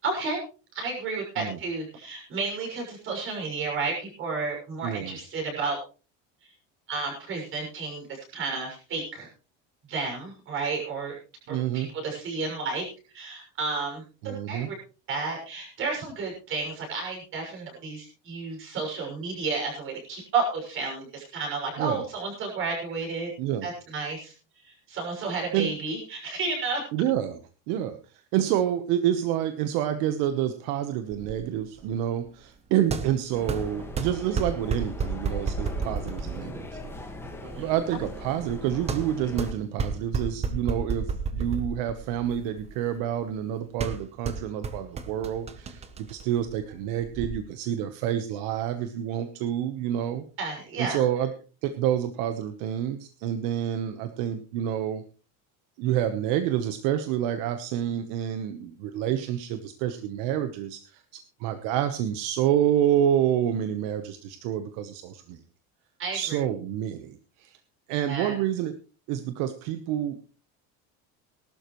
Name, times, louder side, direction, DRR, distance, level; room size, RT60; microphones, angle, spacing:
voice 1, 0.0-0.4 0.7-5.8 6.4-6.5 6.9-9.3 9.9-11.2 11.5-12.9 13.1-14.7 15.1-23.3 23.6-24.3 24.6-26.8 37.4-37.7 50.4-51.0 66.0-66.4 68.1-68.4, right 4 dB, 35° right, 1 dB, 6.1 m, -32 dB
voice 2, 4.8-5.2 11.5-11.9 14.2-14.7 21.8-22.0 23.4-23.7 25.3-25.7 26.9-27.4 27.7-28.0 28.3-36.7 37.6-50.2 50.8-51.3 51.6-55.0 55.8-65.4 66.1-67.6 67.9-68.7 69.1-70.2, right 10 dB, 70° right, 9 dB, 1.2 m, -28 dB
sound 1, 31.1-47.3, right 5 dB, 20° right, 0.9 m, -33 dB
sound 2, 33.3-39.5, left 2 dB, 5° left, 1.7 m, -40 dB
18.5 x 12.5 x 3.1 m, 0.35 s
cardioid pair, 180°, 35 cm